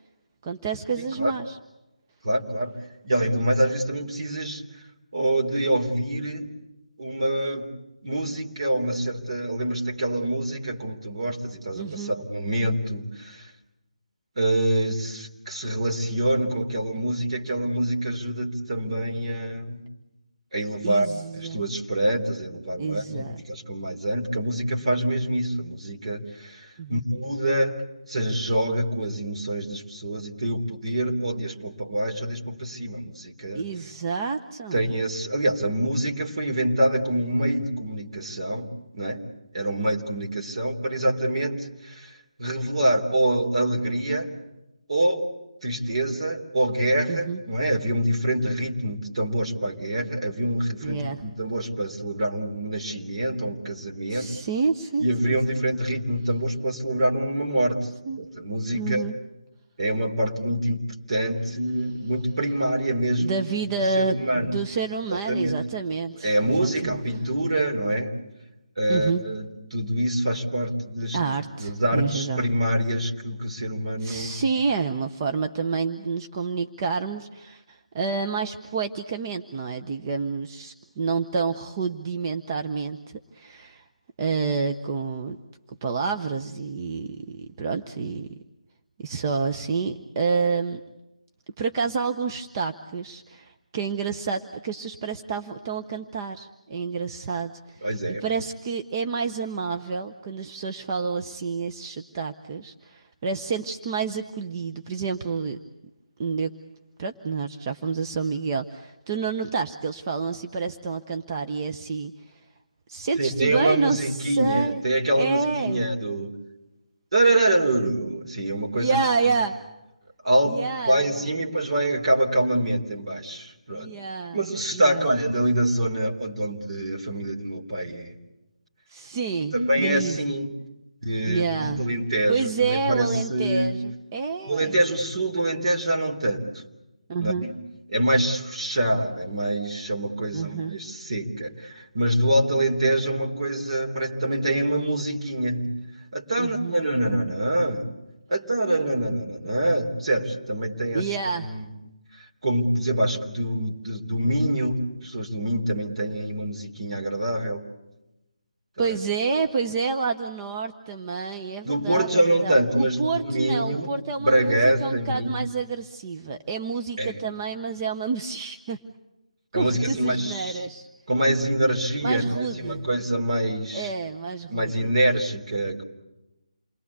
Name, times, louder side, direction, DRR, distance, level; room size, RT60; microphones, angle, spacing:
voice 1, 0.4-1.6 11.7-12.1 20.8-21.6 22.8-23.4 26.8-27.0 33.5-34.9 47.1-47.4 50.8-51.2 54.1-55.3 58.1-58.2 58.7-59.2 63.2-67.2 68.9-69.2 71.1-72.5 74.0-83.8 84.2-85.4 85.7-88.3 89.0-90.8 91.6-97.9 98.2-105.6 106.2-106.5 107.0-112.4 112.9-114.8 115.2-115.9 118.7-119.6 120.4-121.3 123.7-124.4 124.7-125.1 128.9-130.3 131.2-131.8 132.3-134.8 137.1-137.5 140.3-140.7 146.4-146.8 150.9-151.5 158.8-168.8 169.5-170.9 172.0-172.9 173.7-174.9, right 5 dB, 30° right, 5 dB, 0.9 m, -29 dB
voice 2, 0.9-1.3 2.2-2.8 3.0-4.6 5.1-6.5 7.0-7.7 8.0-13.5 14.4-19.8 20.5-21.1 21.5-33.7 34.7-39.2 39.5-44.3 44.9-45.3 45.6-54.3 55.0-57.9 58.2-59.1 59.8-63.3 64.0-64.6 65.3-65.6 66.2-68.1 68.8-71.3 71.6-74.4 97.8-98.2 113.2-116.3 117.1-118.9 119.3-119.4 120.2-123.9 124.3-128.2 129.5-130.5 131.0-133.8 134.5-136.5 137.2-137.6 137.9-145.7 146.1-147.9 148.3-151.0 151.4-151.7 152.4-157.6 158.8-159.0 161.6-163.9 164.2-165.4 167.0-167.2 169.5-170.6 171.1-173.9 174.5-175.8, right 1 dB, 55° right, 2 dB, 3.6 m, -25 dB
28.5 x 21.5 x 8.4 m, 0.96 s
figure-of-eight pair, 155°, 4 cm